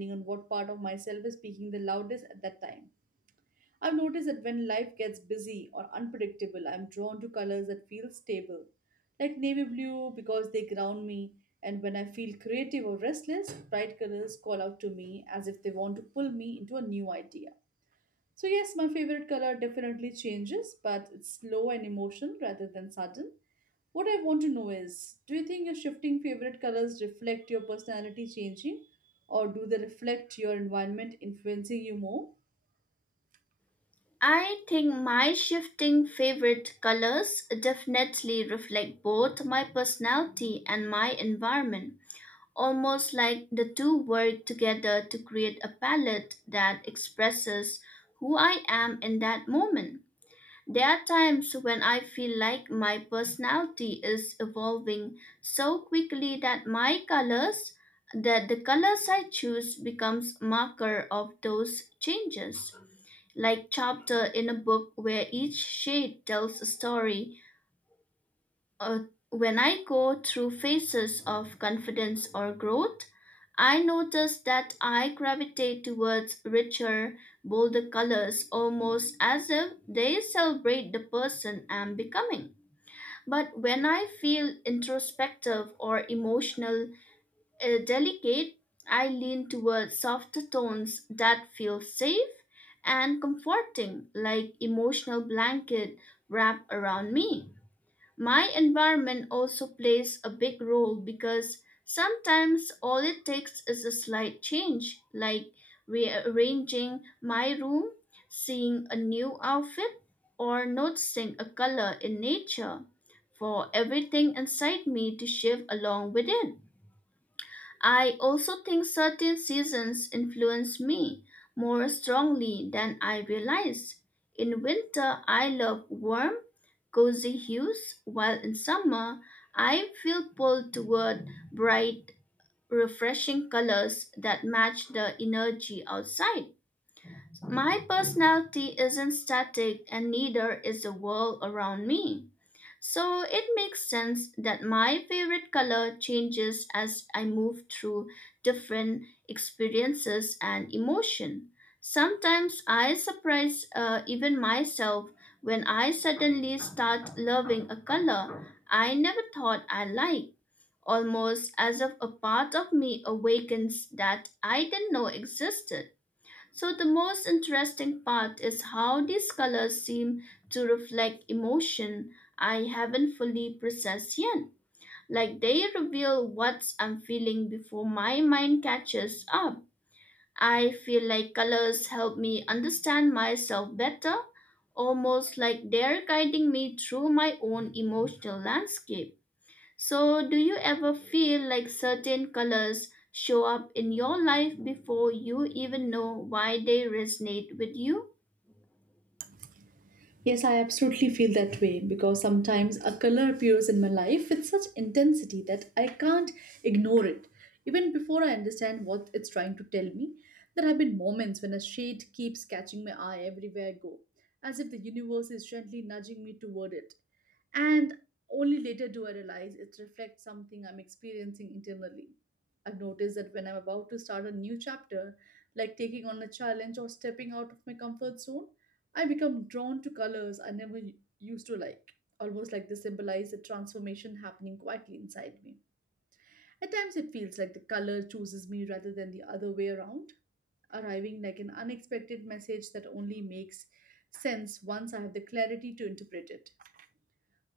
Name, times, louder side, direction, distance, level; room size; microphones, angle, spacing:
voice 1, 0.0-2.9 3.8-8.6 9.2-11.3 11.6-17.5 18.4-23.3 23.9-28.8 29.3-32.3 199.2-199.7 200.0-214.0 214.4-216.8 217.5-218.0 218.3-222.1 222.7-225.1 225.6-228.5 228.9-230.9 231.2-231.8 232.2-235.6 236.4-240.1 240.7-243.6 244.1-246.4, right 2 dB, 45° right, 0.7 m, -32 dB
voice 2, 34.2-50.0 50.4-57.7 58.1-67.3 68.8-69.0 69.3-73.0 73.6-82.5 82.9-86.9 87.6-88.5 88.9-92.3 92.6-95.9 96.3-97.4 98.2-101.5 101.9-105.4 105.9-107.9 108.3-109.9 110.4-112.8 113.4-116.5 117.4-123.9 124.4-126.4 126.9-132.0 132.7-136.5 137.0-142.2 142.6-151.5 151.8-155.1 155.4-160.3 160.9-165.8 166.3-172.1 172.4-174.5 174.8-179.6 180.4-184.2 184.8-189.1 189.8-192.9 193.1-198.0, left 1 dB, 10° left, 0.8 m, -29 dB
10.0 x 7.7 x 3.3 m
head